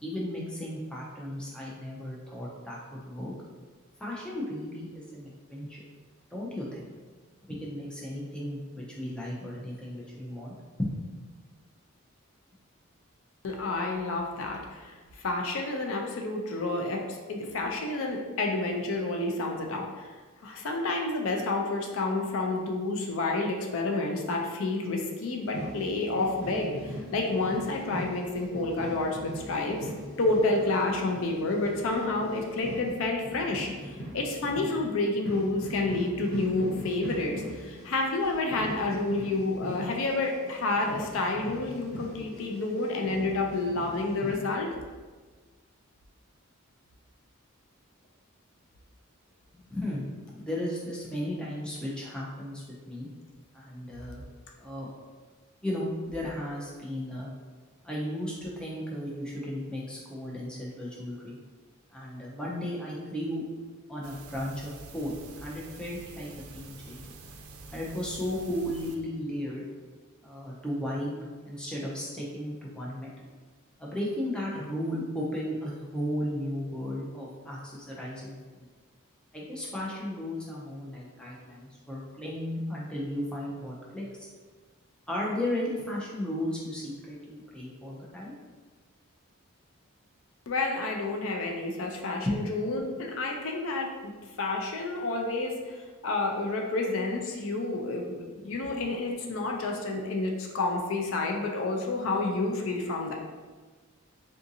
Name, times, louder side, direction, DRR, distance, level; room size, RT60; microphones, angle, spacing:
voice 1, 0.0-3.3 4.0-5.8 6.3-6.8 7.5-10.5 10.8-11.0 49.5-50.0 50.3-53.1 53.5-54.2 54.6-54.9 55.6-57.3 57.8-61.4 61.9-63.4 63.9-65.1 65.4-67.0 67.7-69.6 70.2-71.1 71.4-73.1 73.8-78.7 79.3-84.1 85.1-88.3 92.2-92.4, left 1 dB, 5° left, -5 dB, 0.4 m, -35 dB
voice 2, 13.4-20.2 20.4-29.9 30.2-33.7 34.1-44.7 90.5-103.1, left 2 dB, 70° left, 1 dB, 0.4 m, -29 dB
sound 1, 25.4-44.3, equal, 45° left, 1.0 m, -41 dB
sound 2, 64.0-69.0, right 3 dB, 85° right, 0.4 m, -47 dB
3.6 x 2.5 x 2.7 m, 1.4 s
head